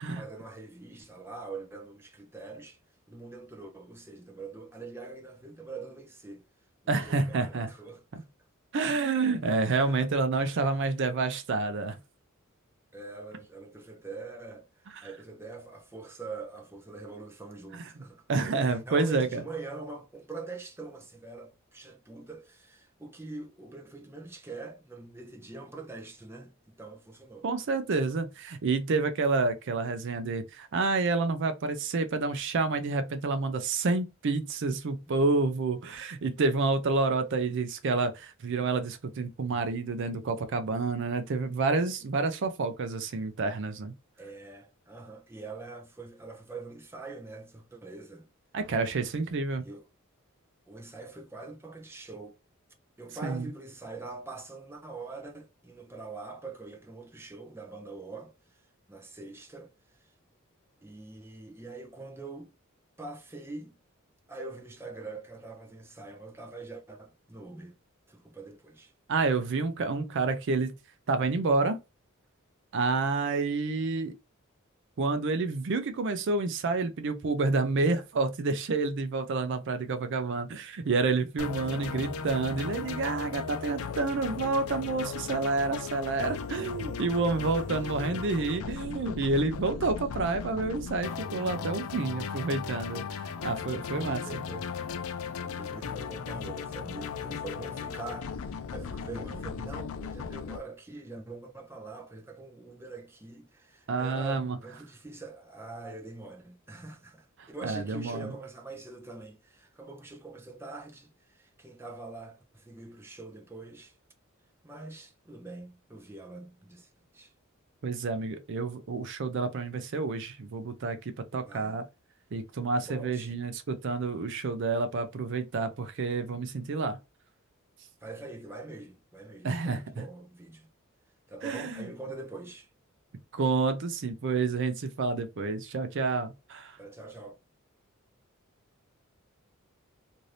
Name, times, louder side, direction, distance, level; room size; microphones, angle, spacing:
voice 1, 0.2-2.8 3.1-6.5 6.8-8.3 9.8-10.1 10.4-10.8 12.9-18.3 18.6-27.5 35.0-35.2 44.2-48.3 49.6-49.9 50.7-52.4 53.0-60.1 60.8-62.5 63.0-63.8 64.3-67.8 68.1-68.9 81.6-82.0 88.0-88.4 94.0-94.7 95.4-114.0 114.6-117.3 121.4-121.8 122.8-123.4 128.0-130.7 131.3-132.7 136.8-137.4, right 3 dB, 10° right, 0.6 m, -44 dB
voice 2, 6.9-7.7 8.1-8.2 8.7-12.0 17.7-17.8 18.3-19.4 27.4-43.9 48.5-49.6 53.2-53.5 69.1-70.7 71.1-71.8 72.7-74.1 75.0-94.2 103.9-104.6 107.4-108.3 117.8-121.8 122.3-127.0 129.4-130.0 131.4-131.9 133.3-136.8, right 3 dB, 60° right, 0.4 m, -29 dB
sound 1, 81.4-100.6, left 6 dB, 90° left, 0.4 m, -37 dB
2.6 x 2.6 x 3.2 m
head